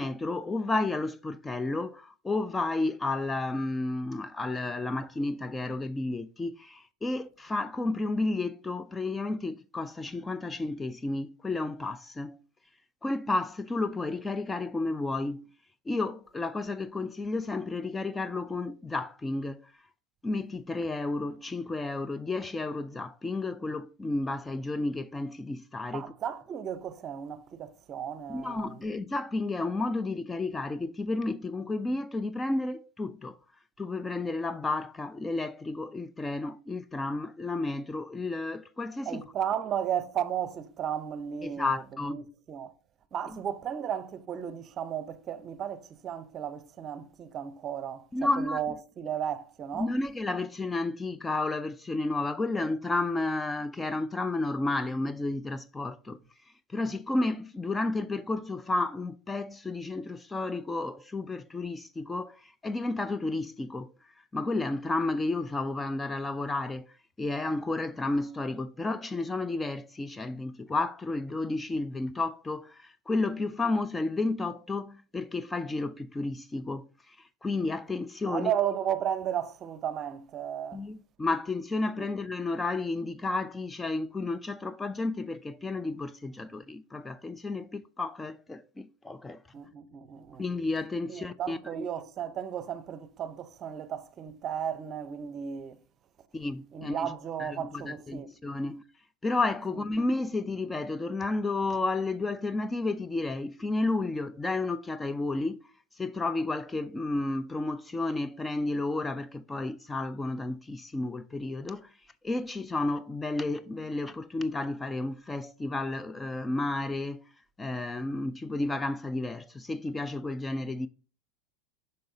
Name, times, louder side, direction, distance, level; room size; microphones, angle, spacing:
voice 1, 0.0-12.4 13.0-15.4 15.9-19.7 20.2-26.0 28.3-33.4 33.8-39.2 41.4-42.2 48.1-48.6 49.7-56.2 56.7-63.9 64.3-66.9 67.2-78.5 80.7-89.4 90.4-91.9 96.3-97.1 97.4-98.8 99.2-105.6 106.0-111.9 112.2-117.2 117.6-120.9, left 2 dB, 15° left, 0.4 m, -32 dB
voice 2, 25.9-28.8 39.1-42.7 43.1-49.9 78.3-80.8 82.0-82.1 89.5-90.4 91.1-95.8 96.7-98.3 99.7-100.1, right 9 dB, 40° right, 0.7 m, -34 dB
7.6 x 5.4 x 2.7 m
hypercardioid pair, 95°, 0 cm